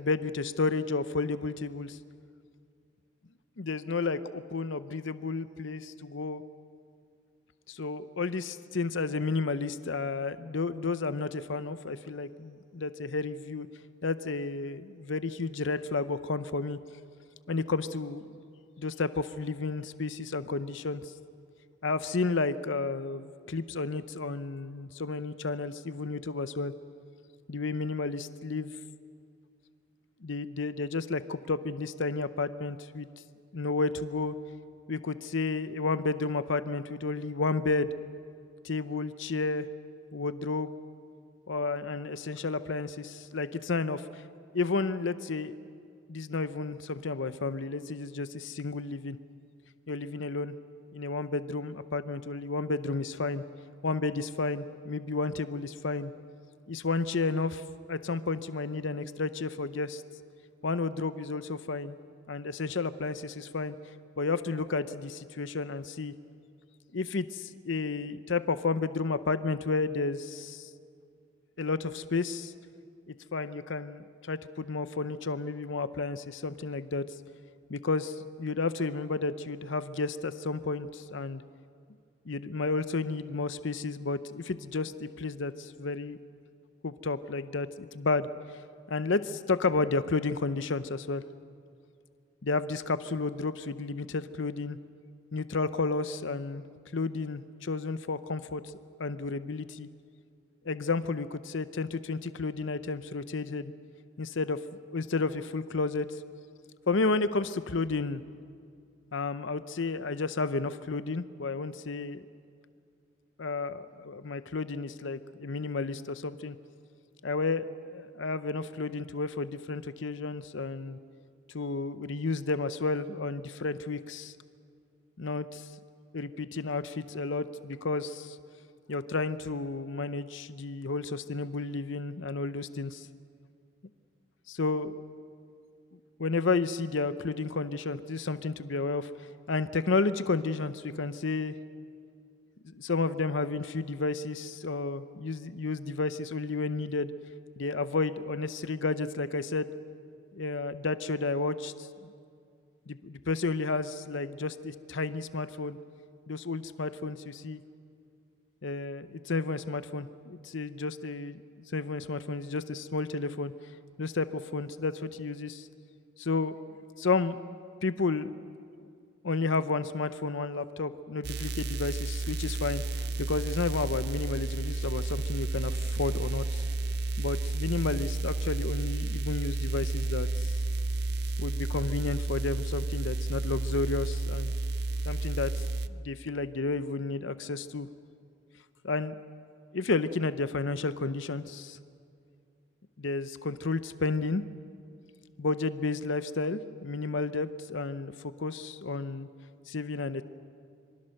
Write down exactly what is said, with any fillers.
bed with a storage or foldable tables. There's no like open or breathable place to go. So all these things as a minimalist, uh, th- those I'm not a fan of. I feel like that's a hairy view. That's a very huge red flag or con for me when it comes to those type of living spaces and conditions. I've seen like uh, clips on it on so many channels, even YouTube as well. The way minimalists live, they, they they're just like cooped up in this tiny apartment with nowhere to go. We could say a one bedroom apartment with only one bed, table, chair, wardrobe, or and essential appliances. Like it's not enough. Even let's say this is not even something about family. Let's say it's just a single living. You're living alone in a one bedroom apartment. Only one bedroom is fine. One bed is fine. Maybe one table is fine. Is one chair enough? At some point, you might need an extra chair for guests. One wardrobe is also fine, and essential appliances is fine. But you have to look at the situation and see if it's a type of one bedroom apartment where there's a lot of space. It's fine. You can try to put more furniture, maybe more appliances, something like that, because you'd have to remember that you'd have guests at some point, and you might also need more spaces. But if it's just a place that's very hooked up like that, it's bad. And let's talk about their clothing conditions as well. They have these capsule wardrobes with limited clothing, neutral colors, and clothing chosen for comfort and durability. Example, we could say ten to twenty clothing items rotated instead of instead of a full closet. For me, when it comes to clothing, um, I would say I just have enough clothing, but I won't say uh, my clothing is like a minimalist or something. I wear, I have enough clothing to wear for different occasions and to reuse them as well on different weeks, not repeating outfits a lot because you're trying to manage the whole sustainable living and all those things. So whenever you see their clothing conditions, this is something to be aware of. And technology conditions, we can say some of them having few devices or use use devices only when needed. They avoid unnecessary gadgets, like I said. Yeah, that show that I watched, the, the person only has like just a tiny smartphone. Those old smartphones you see, uh, it's not even a smartphone. It's a, just a it's not even a smartphone. It's just a small telephone. Those type of phones. That's what he uses. So some people only have one smartphone, one laptop, no duplicate devices, which is fine because it's not even about minimalism. It's about something you can afford or not. But minimalists actually only even use devices that would be convenient for them, something that's not luxurious and something that they feel like they don't even need access to. And if you're looking at their financial conditions, there's controlled spending, budget-based lifestyle, minimal debt, and focus on saving and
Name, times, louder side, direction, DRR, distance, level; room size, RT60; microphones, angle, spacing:
voice 1, 0.0-2.0 3.6-6.4 7.7-13.7 14.0-16.8 17.5-18.3 18.8-21.0 21.8-26.7 27.5-28.7 30.2-33.1 33.5-34.3 34.9-37.9 38.6-39.7 40.1-40.7 41.5-44.2 44.5-45.5 46.1-49.2 49.9-50.5 50.9-53.4 53.8-56.1 56.7-57.6 57.9-60.0 60.6-62.0 62.3-63.8 64.2-66.1 66.9-70.7 71.6-72.5 73.1-77.0 77.7-81.4 82.3-86.2 86.8-88.3 88.9-91.2 92.4-94.8 95.3-96.6 96.9-98.6 99.0-99.9 100.6-103.7 104.2-104.6 104.9-106.1 106.9-108.2 109.1-112.2 113.4-116.6 117.2-121.0 121.5-124.3 125.2-125.7 126.1-128.4 128.9-133.1 134.5-135.0 136.2-139.1 139.5-141.6 142.6-147.1 147.6-149.7 150.3-152.1 152.9-155.8 156.3-157.6 158.6-161.4 161.7-163.5 164.0-165.7 166.2-166.6 167.0-167.4 167.8-168.3 169.2-176.6 177.2-180.5 181.4-184.5 185.0-185.6 185.9-187.9 188.8-189.1 189.7-191.8 193.0-194.4 195.4-198.1 198.4-199.3 199.7-200.2, left 3 dB, 70° left, 13 dB, 0.7 m, -32 dB
sound 1, 171.2-185.9, right 2 dB, 55° right, 0.6 m, -31 dB
25.5 x 24.0 x 6.5 m, 2.3 s
head